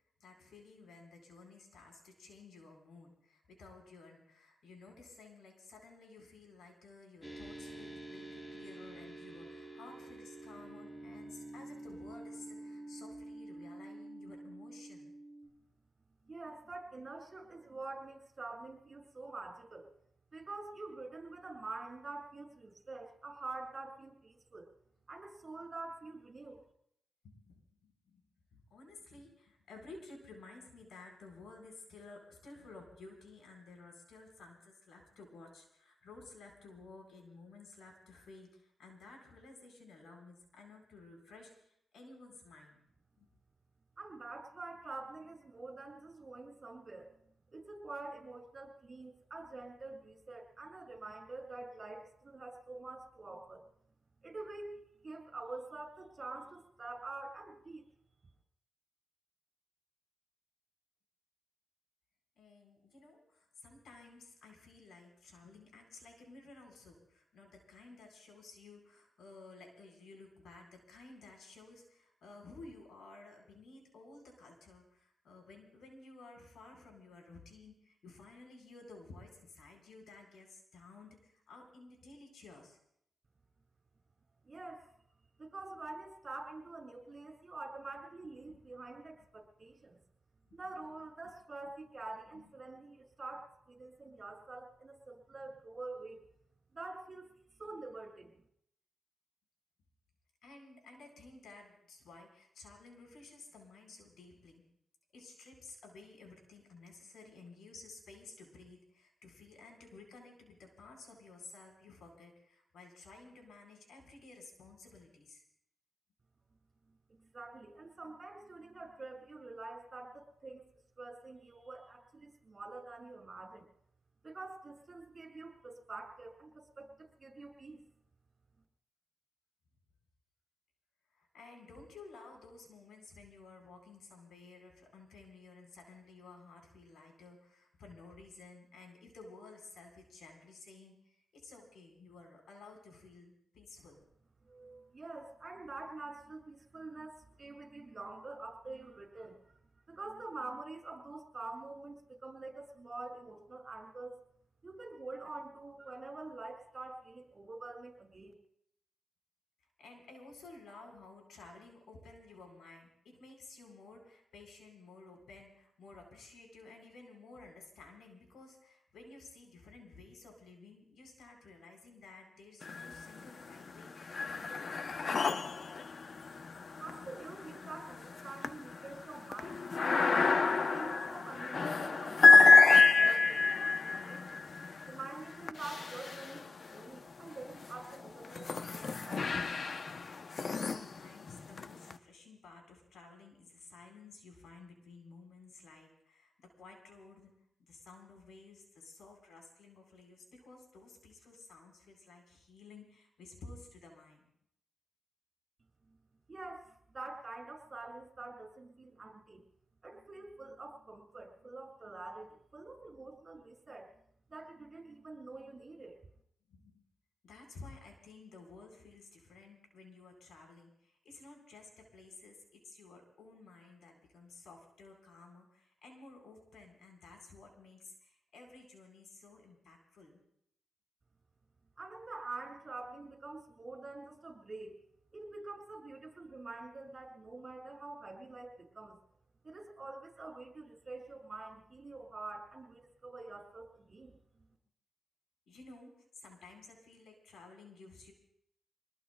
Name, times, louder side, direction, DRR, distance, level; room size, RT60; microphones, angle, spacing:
voice 1, 0.2-15.1 27.2-28.2 28.5-42.8 43.2-43.3 62.4-82.8 88.5-88.6 90.5-90.6 92.3-92.5 100.4-104.6 105.1-115.4 131.1-144.0 159.6-175.0 189.9-197.3 197.6-204.3 216.5-216.8 217.2-230.2 245.5-248.1, left 3 dB, 85° left, 3 dB, 4.4 m, -54 dB
sound 1, 7.2-15.5, right 2 dB, 15° left, 2.3 m, -48 dB
voice 2, 16.3-19.9 20.3-24.7 25.1-26.6 44.0-47.1 47.5-53.6 54.2-57.8 84.5-84.9 85.4-90.0 90.5-96.2 96.7-97.3 97.6-98.3 117.3-120.6 121.0-123.7 124.2-127.8 144.4-149.5 149.9-154.2 154.6-158.3 176.8-179.6 180.0-184.4 184.9-189.3 206.3-209.4 209.8-213.9 214.3-216.0 231.8-234.8 235.1-239.0 239.4-244.2, right 3 dB, 40° right, 2 dB, 6.6 m, -46 dB
sound 2, 172.6-173.3 173.6-186.8 187.5-191.9, left 4 dB, 50° left, 0.6 m, -28 dB
27.5 x 21.0 x 2.3 m, 0.73 s
cardioid pair, 85°, 0 cm